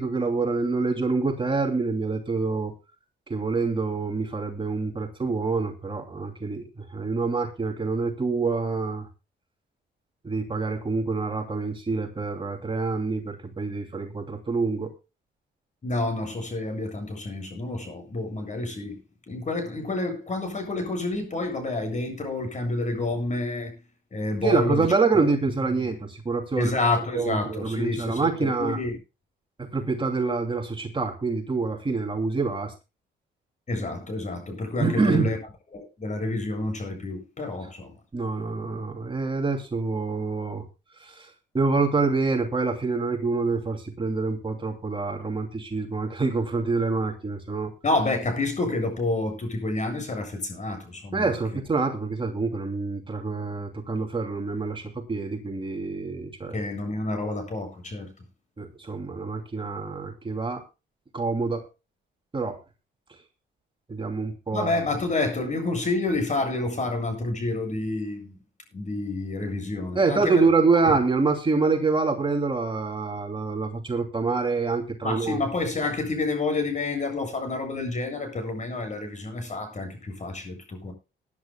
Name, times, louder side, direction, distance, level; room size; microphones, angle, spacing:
voice 1, 0.0-2.7 3.3-9.1 10.2-14.9 24.4-26.7 27.1-28.8 29.6-32.7 34.8-35.3 38.1-40.6 41.0-47.7 51.1-56.6 58.6-60.6 61.1-61.6 62.3-62.6 63.9-64.7 69.9-75.4, right 4 dB, 25° right, 2.8 m, -26 dB
voice 2, 15.8-19.0 19.3-23.8 24.1-24.9 25.2-25.3 26.5-29.0 33.7-35.4 35.7-37.9 47.8-51.3 56.5-58.1 64.5-68.4 68.7-70.4 75.0-80.9, left 2 dB, 35° left, 7.8 m, -29 dB
21.0 x 11.0 x 2.3 m
cardioid pair, 90°, 20 cm